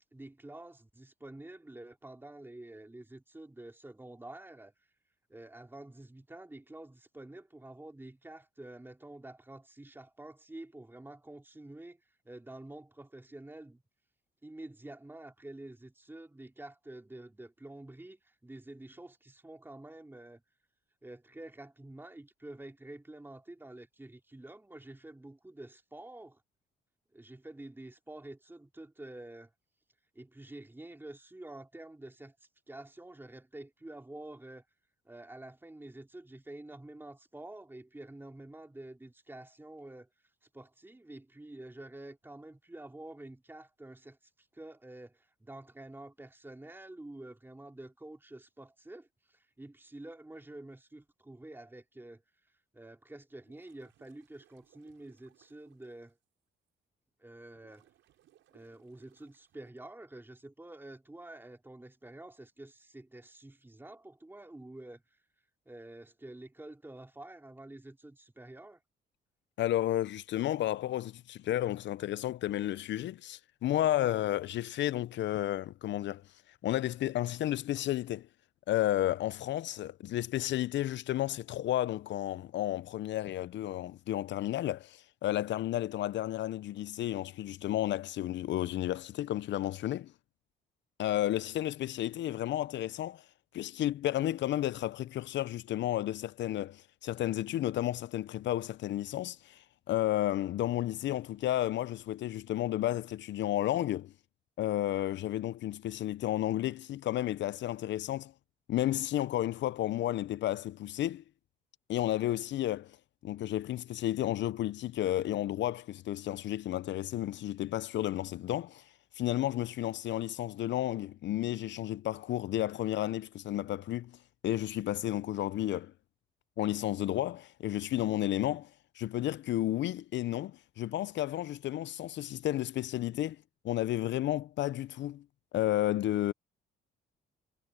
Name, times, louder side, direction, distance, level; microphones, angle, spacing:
voice 1, 0.1-4.7 5.3-12.0 12.2-13.8 14.4-20.4 21.0-26.4 27.1-29.5 30.1-32.3 32.7-34.6 35.0-40.1 40.5-56.2 57.2-57.9 58.5-65.2 65.6-68.8, right 1 dB, 10° right, 3.3 m, -48 dB
sound 1, 53.3-56.1 56.7-56.8 57.5-59.7, right 13 dB, 85° right, 7.0 m, -67 dB
voice 2, 69.6-76.2 76.6-78.3 78.7-90.1 91.0-93.2 93.5-104.1 104.6-108.3 108.7-111.2 111.9-113.0 113.2-118.8 119.2-124.2 124.4-125.9 126.6-128.7 129.0-133.4 133.6-135.2 135.5-136.3, left 13 dB, 65° left, 0.5 m, -32 dB
cardioid pair, 90°, 20 cm